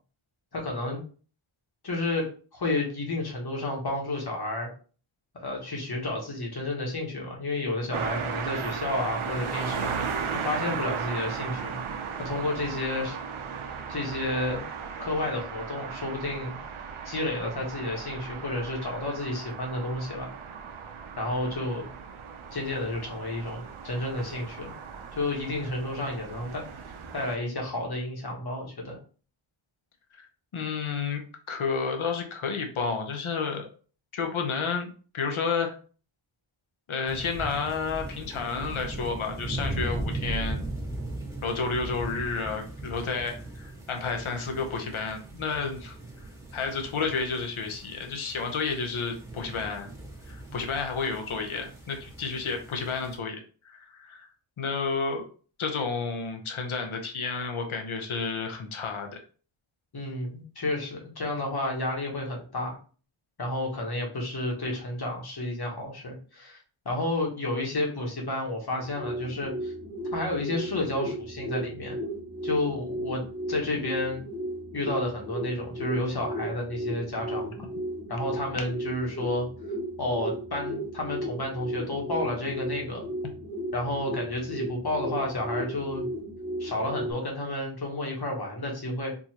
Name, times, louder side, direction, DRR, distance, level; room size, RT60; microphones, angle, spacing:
voice 1, 0.5-1.0 1.8-4.7 5.3-11.8 12.2-13.2 13.9-14.6 15.0-16.6 17.0-20.3 21.2-21.9 22.5-24.7 25.1-26.6 27.1-29.0 59.9-62.8 63.4-69.7 70.1-72.0 72.4-73.2 73.5-74.2 74.7-77.7 78.1-79.5 80.0-83.1 83.7-86.0 86.6-89.2, left 2 dB, 50° left, 0 dB, 1.3 m, -31 dB
sound 1, 7.9-27.4, right 6 dB, 75° right, 0.7 m, -36 dB
voice 2, 30.5-33.7 34.1-34.9 35.1-35.7 36.9-40.6 41.4-46.0 46.5-49.9 50.3-54.3 54.6-55.2 55.6-59.2, left 5 dB, 75° left, 4 dB, 0.9 m, -31 dB
sound 2, 37.1-53.2, right 2 dB, 5° right, 1.7 m, -38 dB
sound 3, 68.7-87.1, right 1 dB, 10° left, 1.4 m, -35 dB
4.7 x 2.7 x 2.8 m, 0.39 s
wide cardioid pair, 90°, 50 cm